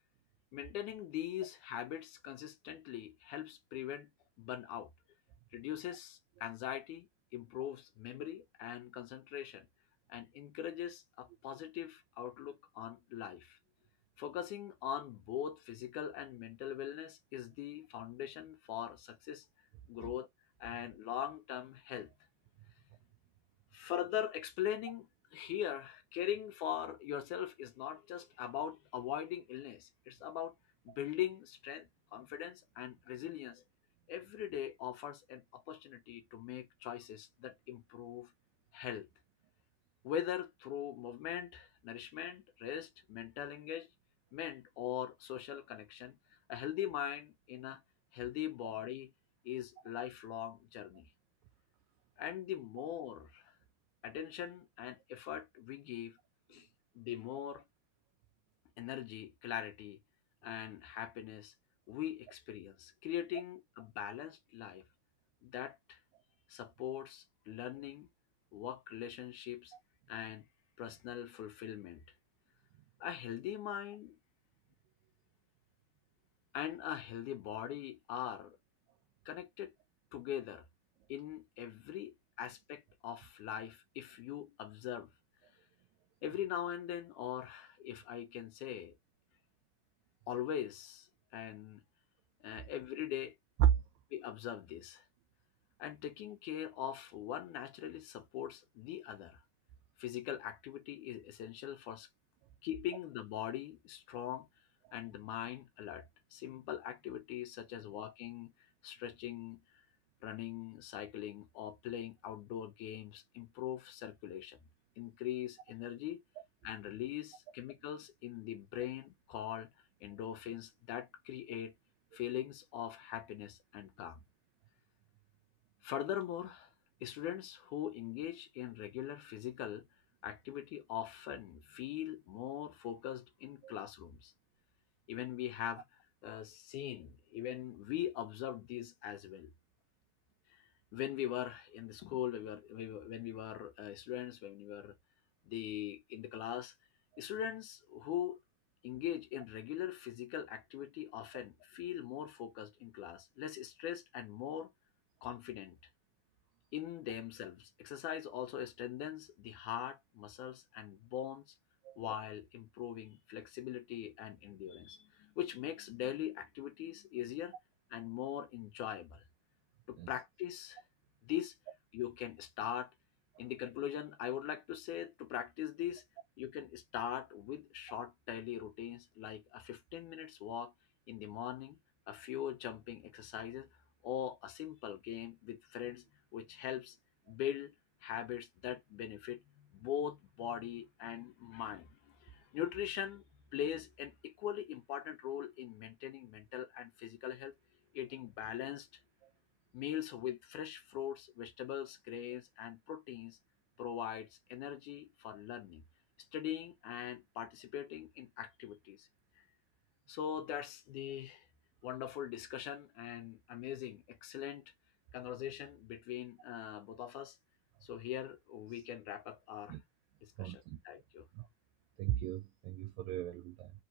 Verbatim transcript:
Maintaining these habits consistently helps prevent burnout, reduces anxiety, improves memory and concentration, and encourages a positive outlook on life. Focusing on both physical and mental wellness is the foundation for success, growth, and long term health. Further explaining here, caring for yourself is not just about avoiding illness, it's about building strength, confidence, and resilience. Every day offers an opportunity to make choices that improve health, whether through movement, nourishment, rest, mental engagement, or social connection. A healthy mind in a healthy body is lifelong journey, and the more attention and effort we give, the more energy, clarity, and happiness we experience, creating a balanced life that supports learning, work relationships, and personal fulfillment. A healthy mind and a healthy body are connected together in every aspect of life. If you observe every now and then, or if I can say always and uh, every day, we observe this, and taking care of one naturally supports the other. Physical activity is essential for s- keeping the body strong and the mind alert. Simple activities such as walking, stretching, running, cycling, or playing outdoor games improve circulation, increase energy, and release chemicals in the brain called endorphins that create feelings of happiness and calm. Furthermore, students who engage in regular physical activity often feel more focused in classrooms. Even we have uh, seen, even we observed this as well. When we were in the school, we were, we were when we were uh, students, when we were the in the class, students who engage in regular physical activity often feel more focused in class, less stressed, and more confident in themselves. Exercise also strengthens the heart, muscles, and bones while improving flexibility and endurance, which makes daily activities easier and more enjoyable. To practice this, you can start. In the conclusion, I would like to say, to practice this, you can start with short daily routines like a fifteen minutes walk in the morning, a few jumping exercises, or a simple game with friends, which helps build habits that benefit both body and mind. Nutrition plays an equally important role in maintaining mental and physical health. Eating balanced meals with fresh fruits, vegetables, grains, and proteins provides energy for learning, studying, and participating in activities. So that's the wonderful discussion and amazing, excellent conversation between uh, both of us. So here we can wrap up our discussion. Okay. Thank you. Thank you. Thank you for your valuable time.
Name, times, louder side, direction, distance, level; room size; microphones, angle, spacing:
voice 1, 0.5-4.1 4.4-4.9 5.5-9.7 10.1-13.6 14.2-19.4 19.9-20.3 20.6-22.1 23.7-30.6 30.9-33.6 34.1-38.3 38.7-39.1 40.0-43.9 44.3-46.2 46.5-47.8 48.1-49.1 49.4-51.1 52.2-53.5 54.0-56.2 56.5-56.7 57.0-57.6 58.8-60.0 60.4-61.5 61.9-64.9 65.4-66.0 66.5-68.1 68.5-69.7 70.1-70.5 70.8-72.0 73.0-74.2 76.5-78.6 79.3-79.7 80.1-80.6 81.1-85.1 86.2-88.9 90.3-91.1 91.3-91.8 92.4-93.4 94.1-95.0 95.8-99.4 100.0-102.1 102.6-104.5 104.9-108.5 108.8-109.6 110.2-114.6 115.0-116.2 116.6-119.7 120.0-121.7 122.1-124.2 125.8-126.7 127.0-129.9 130.2-134.3 135.1-135.8 136.2-139.5 140.9-145.0 145.5-146.7 147.2-148.4 148.8-154.7 155.2-155.8 156.7-161.4 162.0-167.5 167.9-169.2 169.9-170.8 171.2-171.5 171.9-172.9 173.4-176.0 176.4-180.7 181.1-181.8 182.1-183.7 184.0-186.0 186.3-187.0 187.3-187.8 188.0-193.2 193.5-197.5 197.9-198.9 199.7-203.4 203.8-205.8 206.3-209.1 210.1-211.4 211.8-214.7 215.1-217.4 217.8-219.8 220.2-221.3, left 11 dB, 85° left, 2.3 m, -41 dB
voice 2, 220.4-220.8 221.4-221.5 222.0-223.7, right 11 dB, 80° right, 1.9 m, -33 dB
5.2 x 2.6 x 2.8 m
omnidirectional pair, 3.5 m